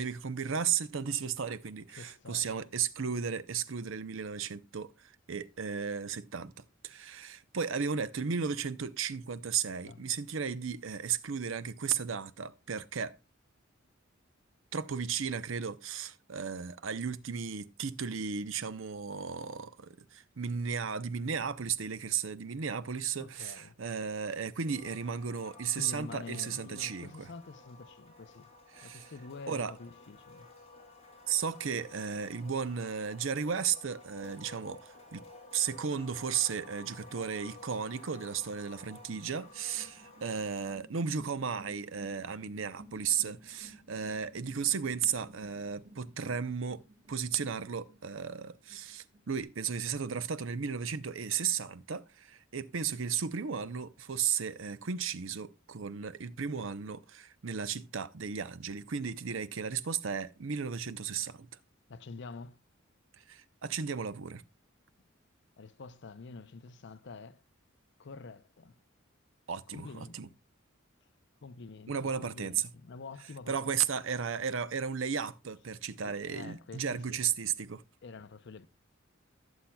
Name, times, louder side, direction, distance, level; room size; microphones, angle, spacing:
voice 1, 0.0-6.5 6.8-13.2 14.7-27.3 28.7-29.1 29.5-29.7 31.3-35.2 35.5-46.8 47.1-61.5 63.3-64.4 69.5-70.3 71.9-72.7 73.5-77.8, right 6 dB, 80° right, 0.7 m, -34 dB
voice 2, 1.9-2.7 9.9-10.0 23.2-23.8 25.7-28.5 28.8-30.5 61.9-62.6 65.6-67.4 68.0-68.7 69.7-70.3 71.4-73.7 76.0-77.2 78.0-78.7, left 4 dB, 60° left, 0.6 m, -47 dB
sound 1, 24.6-40.7, left 3 dB, 35° left, 3.6 m, -53 dB
sound 2, 39.4-49.4, right 1 dB, 35° right, 1.3 m, -57 dB
15.5 x 7.3 x 2.2 m
head